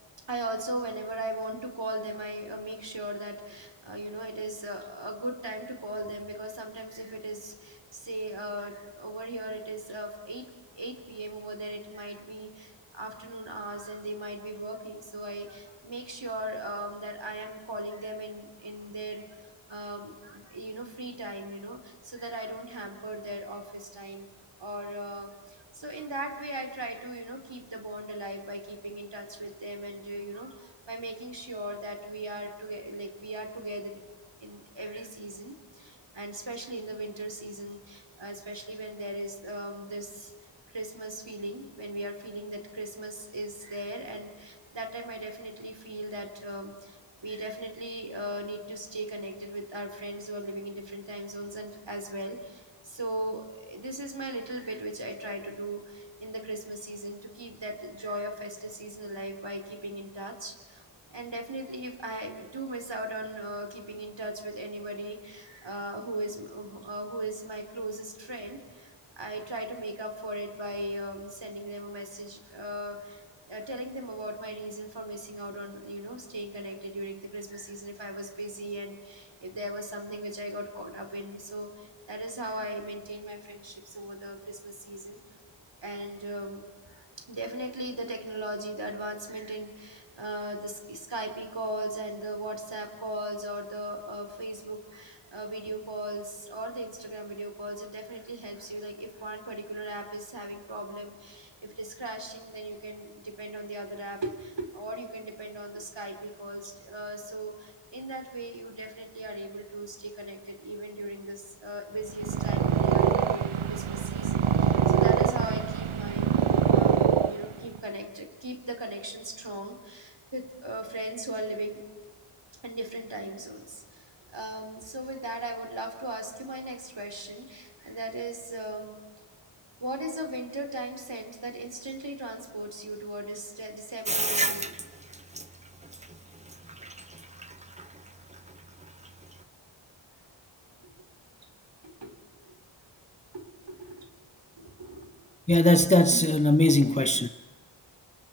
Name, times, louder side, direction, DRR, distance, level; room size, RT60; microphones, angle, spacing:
voice 1, 0.3-10.5 10.8-19.4 19.7-24.3 24.6-34.0 34.4-40.3 40.7-60.8 61.1-68.9 69.2-73.2 73.5-85.2 85.8-86.6 86.9-121.8 122.6-124.0 124.3-129.0 129.8-134.7 140.8-140.9 141.8-142.2 142.5-142.6 143.3-144.1 144.6-145.1, right 1 dB, 60° right, 4 dB, 4.0 m, -38 dB
Purr, 112.1-117.8, right 8 dB, 75° right, 0.8 m, -24 dB
Bathtub (filling or washing), 134.1-139.4, right 2 dB, 15° right, 1.0 m, -32 dB
voice 2, 145.5-147.3, left 1 dB, 15° left, 11 dB, 0.8 m, -20 dB
29.0 x 27.0 x 4.6 m, 1.3 s
wide cardioid pair, 40°, 49 cm